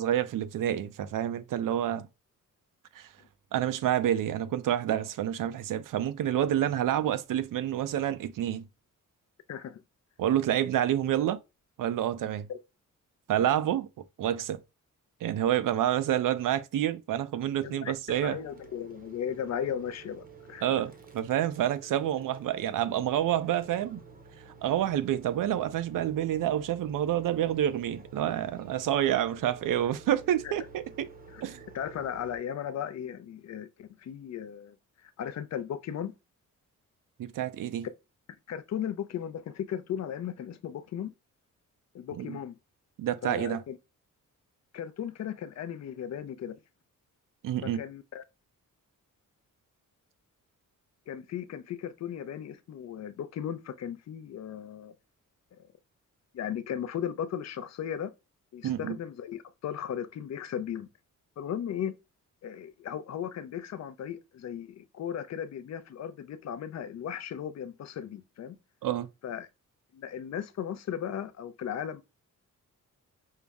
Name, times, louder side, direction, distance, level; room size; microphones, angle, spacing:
voice 1, 0.0-2.1 2.9-3.1 3.5-8.7 10.2-11.4 11.8-12.5 13.3-13.9 14.2-14.6 15.2-18.4 20.6-24.0 24.5-31.1 31.4-31.6 37.2-37.9 42.2-42.4 43.0-43.6 47.4-47.8 58.6-59.0 68.8-69.1, right 11 dB, 80° right, 0.5 m, -28 dB
voice 2, 9.5-9.8 12.5-12.6 17.6-17.9 18.2-20.8 31.3-31.4 31.7-34.8 35.0-36.1 38.5-41.1 41.9-42.6 43.2-43.8 44.7-46.6 47.6-48.2 51.1-54.9 55.6-55.7 56.3-58.1 58.5-60.9 61.4-61.9 62.4-68.6 69.2-69.5 69.9-72.0, left 9 dB, 55° left, 0.4 m, -36 dB
sound 1, 18.1-32.4, right 4 dB, 25° right, 0.7 m, -51 dB
5.4 x 2.0 x 3.5 m
wide cardioid pair, 160°, 32 cm